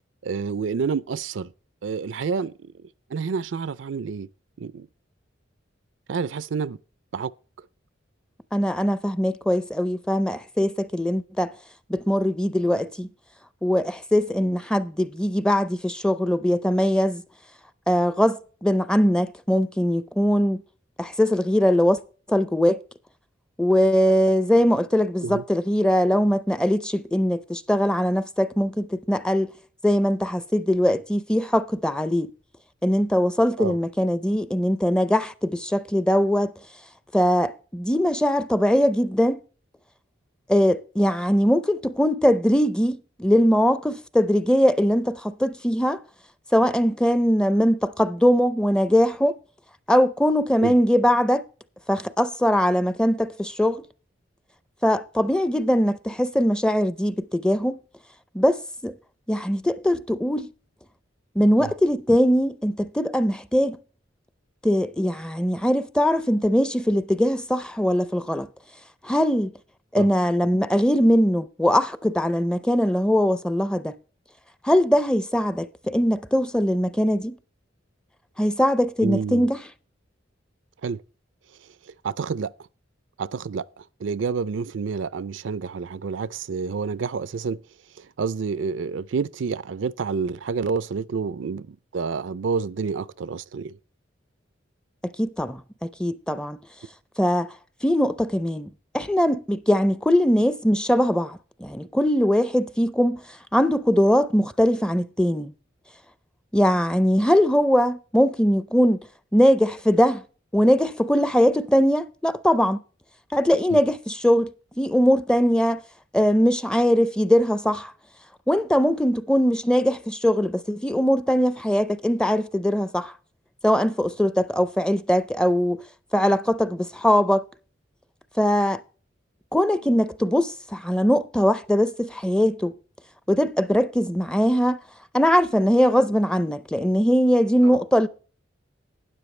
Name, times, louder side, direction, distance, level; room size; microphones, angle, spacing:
voice 1, 0.2-1.5 1.8-2.7 3.1-4.3 4.6-4.9 6.1-6.8 7.1-7.3 25.2-25.4 33.6-33.8 50.6-50.7 61.6-61.7 69.9-70.1 79.0-79.5 80.8-81.0 81.9-82.5 83.2-87.6 88.0-93.8 113.7-113.8 137.6-137.8, right 5 dB, 75° right, 0.4 m, -29 dB
voice 2, 8.5-11.5 11.9-13.1 13.6-17.2 17.9-20.6 21.0-22.0 22.3-22.8 23.6-29.5 29.8-32.3 32.8-36.5 37.1-39.4 40.5-46.0 46.5-49.4 49.9-51.4 51.9-53.8 54.8-57.8 58.3-58.9 59.3-60.5 61.4-63.8 64.6-68.5 69.0-69.5 69.9-74.0 74.6-77.4 78.4-79.6 95.0-96.6 97.2-97.5 97.8-103.2 103.5-105.5 106.5-109.0 109.3-110.2 110.5-112.8 113.3-114.5 114.8-115.8 116.1-117.9 118.5-123.1 123.6-125.8 126.1-127.4 128.4-128.8 129.5-132.7 133.3-134.8 135.1-138.1, equal, 5° left, 0.5 m, -21 dB
12.0 x 9.8 x 3.2 m
head